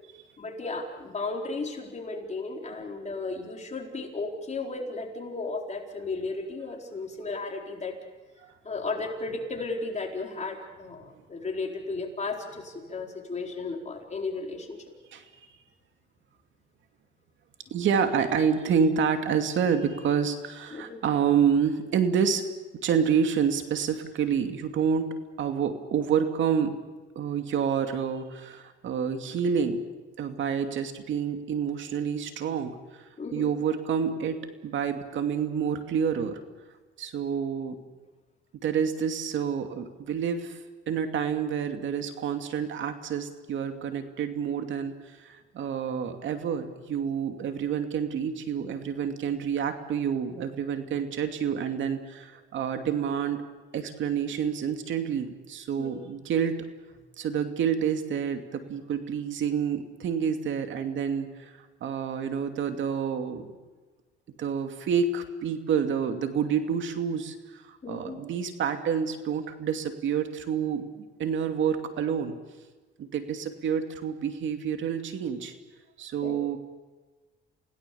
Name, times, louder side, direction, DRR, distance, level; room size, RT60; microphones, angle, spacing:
voice 1, 0.4-8.0 8.6-14.8 20.7-21.0 33.2-33.5 55.8-55.9 67.8-68.2 76.2-76.4, left 3 dB, 35° left, 1 dB, 4.4 m, -34 dB
voice 2, 17.7-22.4 22.8-26.7 27.2-29.9 30.2-32.8 33.3-36.4 37.0-37.8 38.5-40.6 40.9-53.4 53.7-56.6 57.2-63.5 64.4-72.4 73.0-75.5 76.0-76.6, right 7 dB, 75° right, 6 dB, 2.5 m, -28 dB
29.0 x 17.5 x 7.1 m, 1.3 s
cardioid pair, 90°, 20 cm